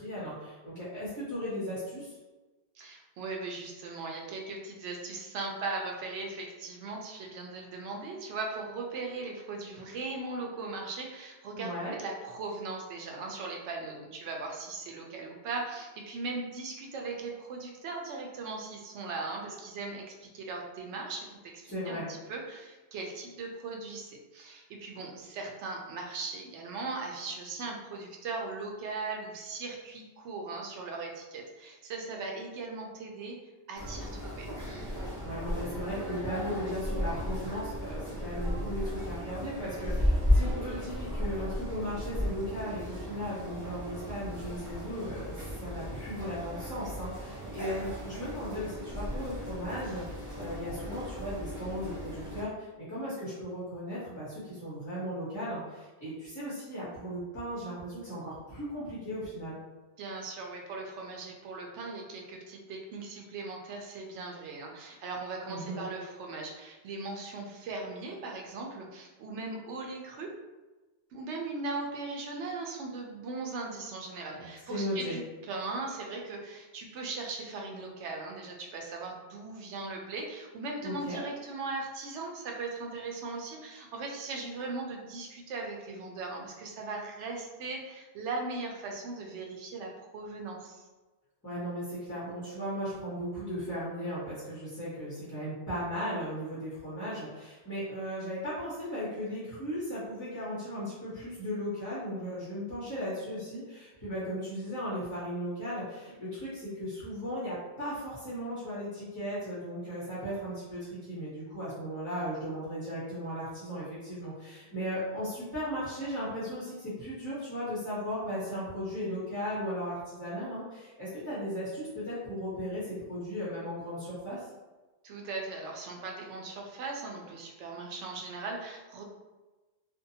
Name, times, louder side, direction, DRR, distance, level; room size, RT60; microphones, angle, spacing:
voice 1, 0.0-2.1 11.5-11.9 21.7-22.1 35.2-59.6 65.5-65.8 74.4-75.2 80.8-81.2 91.4-124.5, equal, 20° left, -11 dB, 0.7 m, -36 dB
voice 2, 2.7-33.4 33.7-34.5 60.0-70.3 71.1-90.8 125.0-129.0, right 3 dB, 85° right, 1 dB, 0.9 m, -39 dB
sound 1, 33.7-52.4, equal, 20° right, 0.5 m, -34 dB
2.6 x 2.2 x 2.6 m, 1.2 s
omnidirectional pair, 1.2 m